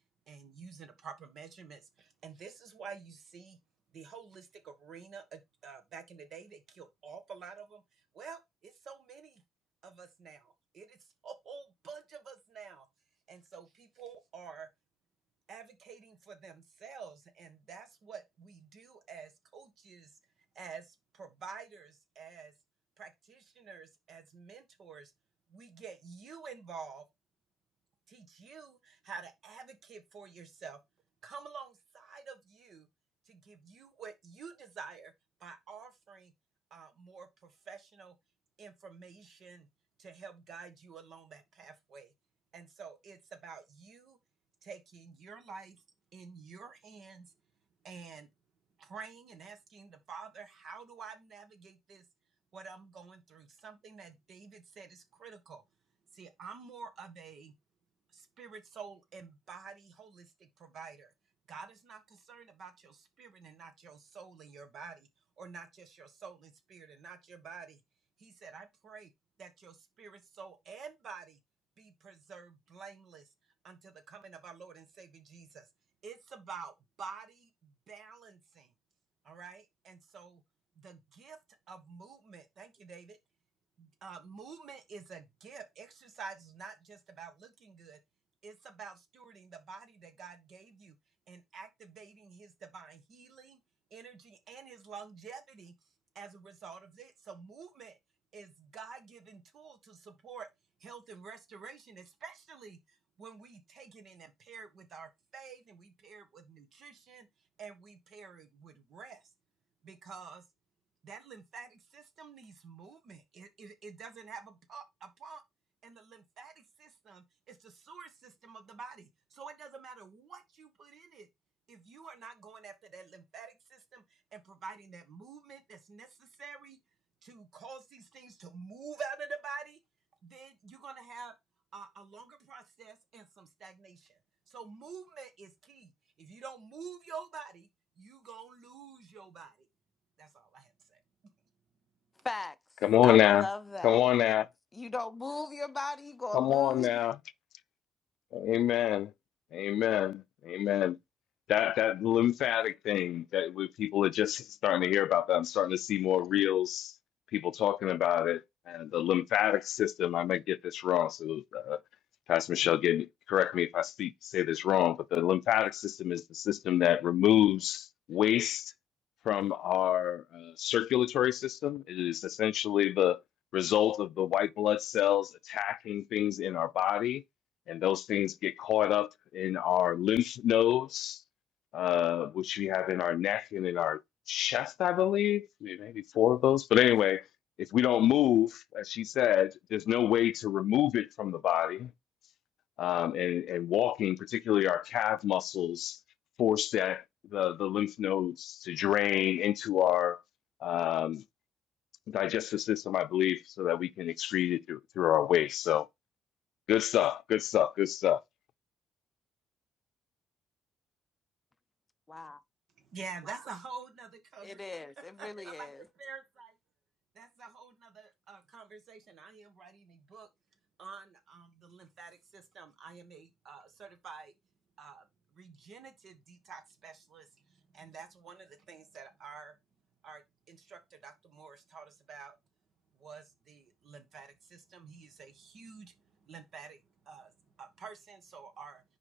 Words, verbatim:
and using the proper measurements. And this is why you see the holistic arena uh, uh, back in the day, they killed off a lot of them. Well, it's so many of us now. It is a whole bunch of us now. And so people are advocating for themselves. And that's what we do as coaches, as providers, as practitioners, as mentors. We get you involved, teach you how to advocate for yourself, come alongside of you to give you what you desire by offering uh, more professional information to help guide you along that pathway. And so it's about you taking your life in your hands and praying and asking the Father, how do I navigate this, what I'm going through? Something that David said is critical. See, I'm more of a spirit, soul, and body holistic provider. God is not concerned about your spirit and not your soul and your body, or not just your soul and spirit and not your body. He said, I pray that your spirit, soul, and body be preserved blameless until the coming of our Lord and Savior Jesus. It's about body balancing, all right? And so the gift of movement, thank you, David. Uh, movement is a gift. Exercise is not just about looking good. It's about stewarding the body that God gave you and activating his divine healing, energy, and his longevity as a result of it. So movement is God-given tool to support health and restoration, especially when we take it in and pair it with our faith, and we pair it with nutrition, and we pair it with rest, because that lymphatic system needs movement. It, it, it doesn't have a pump, a pump, and the lymphatic system is the sewer system of the body. So it doesn't matter what you put in it. If you are not going after that lymphatic system and providing that movement that's necessary to cause these things to move out of the body, then you're going to have a, a longer process and some stagnation. So movement is key. If you don't move your body, you're going to lose your body. That's all I have to say. Facts. Come on I now. love Come that. on now. You don't move your body, you Come gonna on lose. now. Amen. Amen. Amen. That that lymphatic thing that we, people are just starting to hear about that. I'm starting to see more reels, people talking about it. And the lymphatic system, I might get this wrong, so uh, Pastor Michelle, get me, correct me if I speak say this wrong, but the lymphatic system is the system that removes waste from our uh, circulatory system. It is essentially the result of the white blood cells attacking things in our body, and those things get caught up in our lymph nodes, uh, which we have in our neck and in our chest, I believe, maybe four of those. But anyway, if we don't move, as she said, there's no way to remove it from the body. Um, and, and walking, particularly our calf muscles, force that the, the lymph nodes to drain into our um, digestive system, I believe, so that we can excrete it through, through our waste. So good stuff, good stuff, good stuff. Wow. Yeah, that's a whole nother conversation. It is. It really like is. The parasites, that's a whole nother uh, conversation. I am writing a book on um, the lymphatic system. I am a uh, certified uh, regenerative detox specialist, and that's one of the things that our our instructor, Doctor Morris, taught us about was the lymphatic system. He is a huge lymphatic uh, uh, person, so our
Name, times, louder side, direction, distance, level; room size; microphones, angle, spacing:
voice 1, 0.3-3.6 3.9-9.4 9.8-12.9 13.3-14.7 15.5-20.2 20.5-22.5 23.0-25.1 25.5-27.0 28.1-30.8 31.2-32.9 33.2-35.1 35.4-36.3 36.7-38.1 38.6-39.7 40.0-42.1 42.5-44.2 44.6-45.8 46.1-47.3 47.8-48.3 48.8-52.0 52.5-55.6 56.1-57.5 58.1-61.1 61.5-65.1 65.4-67.8 68.2-69.1 69.4-71.4 71.8-73.3 73.6-75.7 76.0-78.7 79.2-80.4 80.7-81.4 81.7-83.2 83.8-88.0 88.4-91.0 91.3-93.6 93.9-95.7 96.1-98.0 98.3-100.5 100.8-107.3 107.6-109.3 109.8-110.4 111.0-115.4 115.8-121.3 121.7-126.8 127.2-129.8 130.2-131.3 131.7-134.2 134.5-135.9 136.2-137.7 138.0-139.7 140.2-141.0 212.8-214.6 215.0-216.5 217.1-220.3 220.8-224.3 224.8-225.1 225.3-229.6 230.0-232.4 232.9-238.8, right 5 dB, 60° right, 1.6 m, -49 dB
voice 2, 142.2-142.6 143.0-144.1 144.7-147.0 212.1-212.4 214.4-215.8, left 3 dB, 20° left, 0.5 m, -38 dB
voice 3, 142.8-143.4 143.8-144.5 146.3-147.2 148.3-149.1 149.5-151.0 151.5-156.9 157.3-161.8 162.3-168.7 169.3-173.2 173.5-177.2 177.7-181.2 181.7-184.0 184.3-187.2 187.6-191.9 192.8-196.0 196.4-197.0 197.3-200.2 200.6-201.2 202.1-205.9 206.7-208.2, left 12 dB, 80° left, 0.3 m, -28 dB
5.0 x 4.9 x 5.6 m
cardioid pair, 90°, 0 cm